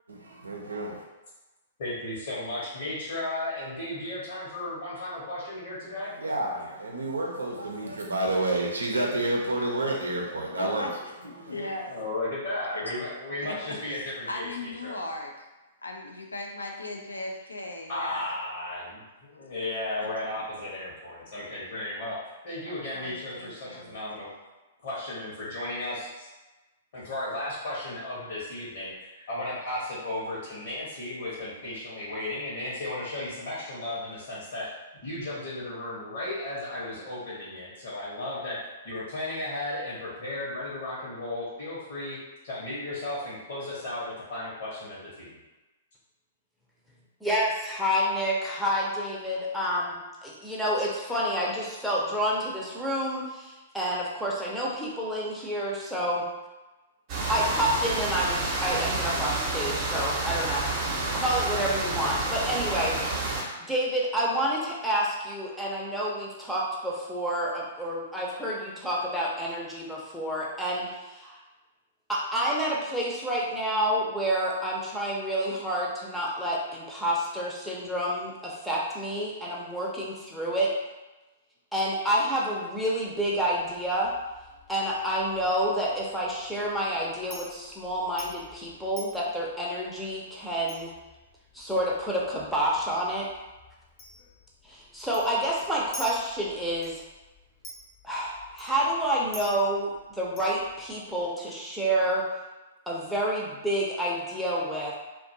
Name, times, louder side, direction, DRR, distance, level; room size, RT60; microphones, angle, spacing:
voice 1, 0.1-1.0 6.0-11.0 11.4-11.6, right 1 dB, 85° right, -1 dB, 0.6 m, -29 dB
voice 2, 1.8-6.1 10.4-10.8 11.2-14.9 17.9-19.0 19.3-22.2 22.4-24.3 24.8-26.3 26.9-34.7 35.0-38.6 38.8-42.2 42.4-45.4, left 1 dB, 60° left, -8 dB, 0.9 m, -35 dB
voice 3, 10.6-10.9 11.2-11.9 12.7-12.8 13.4-15.5 15.8-18.2 20.3-20.7 22.6-23.9, left 2 dB, 90° left, 1 dB, 0.4 m, -38 dB
voice 4, 47.2-56.2 57.3-60.7 61.1-63.3 63.6-71.4 72.1-80.7 81.7-84.1 84.7-90.9 91.5-93.3 94.6-97.0 98.0-102.3 102.9-104.9, equal, ahead, -6 dB, 0.6 m, -29 dB
sound 1, 57.1-63.4, right 2 dB, 40° right, 0.7 m, -29 dB
Chink clink, 83.1-101.3, left 1 dB, 35° left, 0.7 m, -49 dB
2.5 x 2.3 x 2.6 m, 1.1 s
figure-of-eight pair, 115°, 0 cm